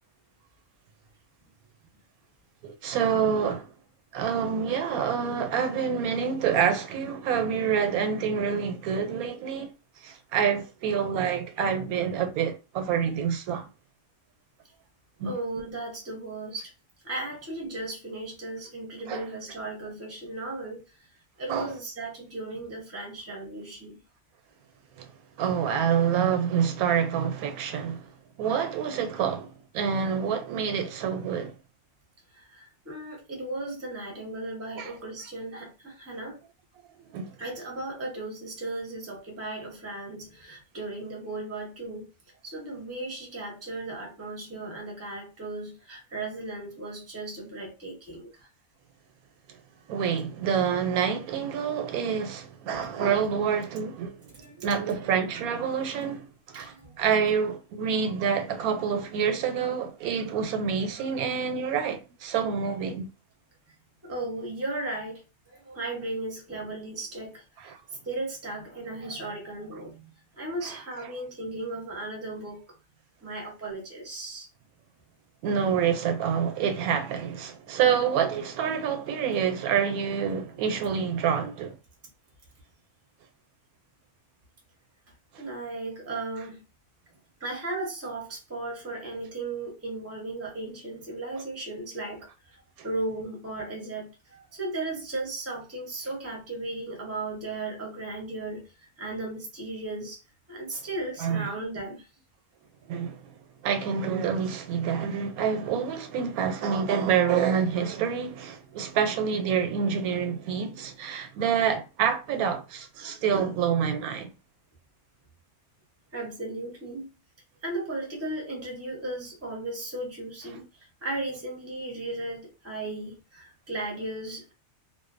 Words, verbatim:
So, um, yeah, uh, I've been meaning to ask you, have you read anything really good lately? I feel like I've been a bit of a reading slump. Oh, that's the worst. I actually just finished this incredible historical fiction novel. It was set during the French Revolution. Oh, I love historical fiction. What was it called? And what made it so good? Mm, it was The Nightingale by Christian Han- Hannah. It's about a two sisters who occupied France during the World War Two. So the way she captured the atmosphere and the characters' resilience was just breathtaking. Wait, the Nightingale is World War Two, not the French Revolution? I read that a couple of years ago. It was amazing, and you're right, so moving. Oh, you're right. My brain is cleverly stuck, still stuck in a historical mode. I must have been thinking of another book. My apologies. No worries at all. It happens. So, what historical periods are you usually drawn to? Like, um, I have a soft spot for anything involving uh, ancient civilizations like Rome or Egypt. So there is just something so captivating about their uh, grandeur and the mysterious and still surround them. I can totally see that. I've always been fascinated by Roman history, especially their engineering feats. The aqueducts still blow my mind. Absolutely. And the political interview is always so juicy. I recently reread I Gladius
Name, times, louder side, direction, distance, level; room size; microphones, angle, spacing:
voice 1, 2.6-3.7 4.1-9.7 10.0-13.7 15.2-15.4 19.1-19.2 21.5-21.7 25.4-28.1 28.4-31.5 34.8-34.9 37.1-37.3 49.9-54.2 54.6-56.2 56.5-63.1 67.7-67.8 75.4-81.7 101.2-101.5 102.9-103.2 103.6-114.3, right 7 dB, 85° right, 1.0 m, -27 dB
voice 2, 15.2-16.7 17.0-20.8 21.4-24.0 32.4-36.4 37.4-42.1 42.4-48.3 54.3-54.7 56.5-57.0 64.0-65.2 65.5-67.7 68.0-70.0 70.4-72.6 73.2-74.5 75.7-75.8 85.4-86.6 87.4-92.3 92.8-98.7 99.0-100.2 100.5-102.0 116.1-117.1 117.6-120.7 121.0-124.5, right 2 dB, 15° right, 0.7 m, -36 dB
2.6 x 2.2 x 2.4 m
omnidirectional pair, 1.5 m